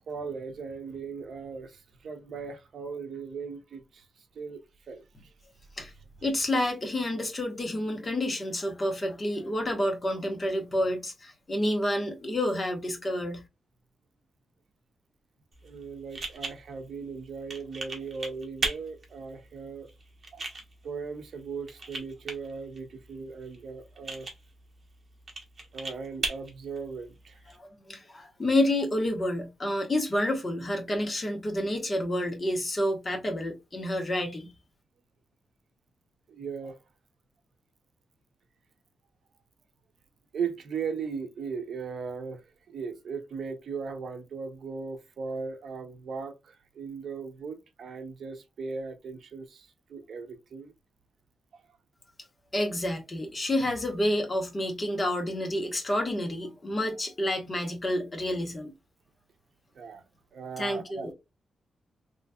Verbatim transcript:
college and being uh, struck by how relevant it still felt. It's like he understood the human condition so perfectly. What about contemporary poets? Anyone you have discovered? Uh, like I have been enjoying Mary Oliver. Uh, her poems about the nature are beautiful and uh, uh, uh, and observant. Mary Oliver uh, is wonderful. Her connection to the nature world is so palpable in her writing. Yeah, it really i- uh, is. It make you uh, want to uh, go for a walk in the wood and just pay attention to everything. Exactly. She has a way of making the ordinary extraordinary, much like magical realism. Yeah. Uh, Thank you.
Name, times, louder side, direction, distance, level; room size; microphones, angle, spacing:
voice 1, 0.1-5.3 15.6-19.9 20.3-20.5 20.8-24.3 25.7-27.4 36.3-36.8 40.3-50.7 51.5-51.6 59.7-60.0 60.3-61.1, right 5 dB, 65° right, 0.7 m, -38 dB
voice 2, 6.2-13.4 27.6-34.5 52.5-58.7 60.6-61.1, left 1 dB, 25° left, 1.1 m, -29 dB
gba-clip, 15.5-27.6, right 3 dB, 35° right, 1.2 m, -39 dB
3.8 x 3.1 x 2.2 m
wide cardioid pair, 145°, 0 cm